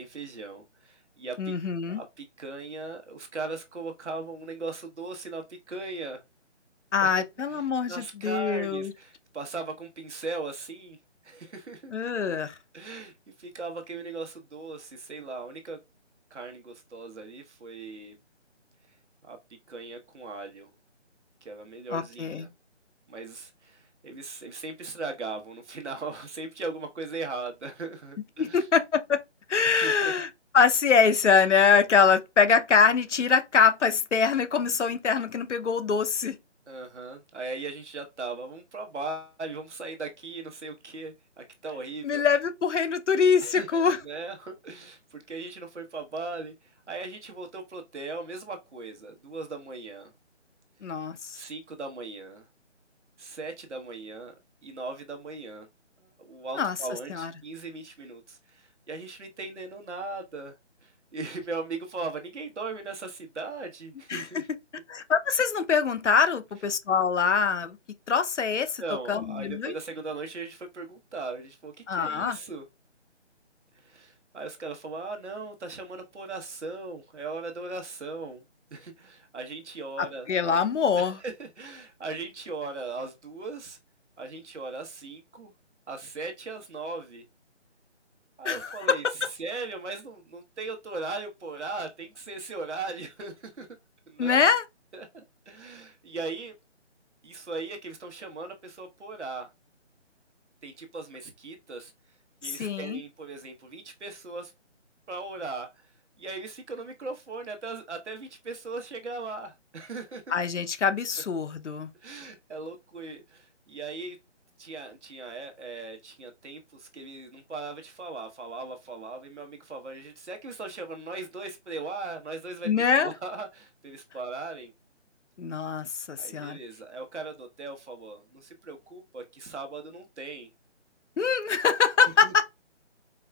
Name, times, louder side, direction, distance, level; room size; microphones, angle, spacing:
voice 1, 0.0-1.5 1.9-6.2 7.0-7.1 7.5-11.0 11.2-11.9 12.7-15.8 16.3-18.2 19.2-19.4 19.7-20.7 21.4-22.5 23.1-28.7 29.6-30.1 36.7-42.2 43.4-50.1 51.3-52.5 53.2-54.3 54.6-55.7 56.0-64.5 68.8-72.7 73.7-78.4 78.7-80.6 81.0-83.8 84.2-85.5 85.9-87.2 88.4-93.7 94.1-94.4 94.9-96.5 97.2-99.5 100.6-101.9 102.4-104.5 105.1-105.9 106.2-110.2 112.0-114.2 114.6-122.7 123.0-124.7 126.2-130.5 132.2-132.3, right 3 dB, 70° right, 1.1 m, -38 dB
voice 2, 1.4-2.0 6.9-8.9 11.9-12.5 21.9-22.5 28.4-29.2 29.5-30.3 30.5-36.4 42.0-44.0 50.8-51.4 56.6-56.8 57.1-57.3 64.1-64.2 64.9-67.8 68.1-68.8 69.1-69.7 71.9-72.4 80.0-81.2 88.4-89.0 94.2-94.6 102.4-103.0 110.3-111.9 122.6-123.1 125.4-126.6 131.2-132.4, left 6 dB, 75° left, 0.7 m, -24 dB
4.6 x 2.1 x 2.2 m
figure-of-eight pair, 165°, 36 cm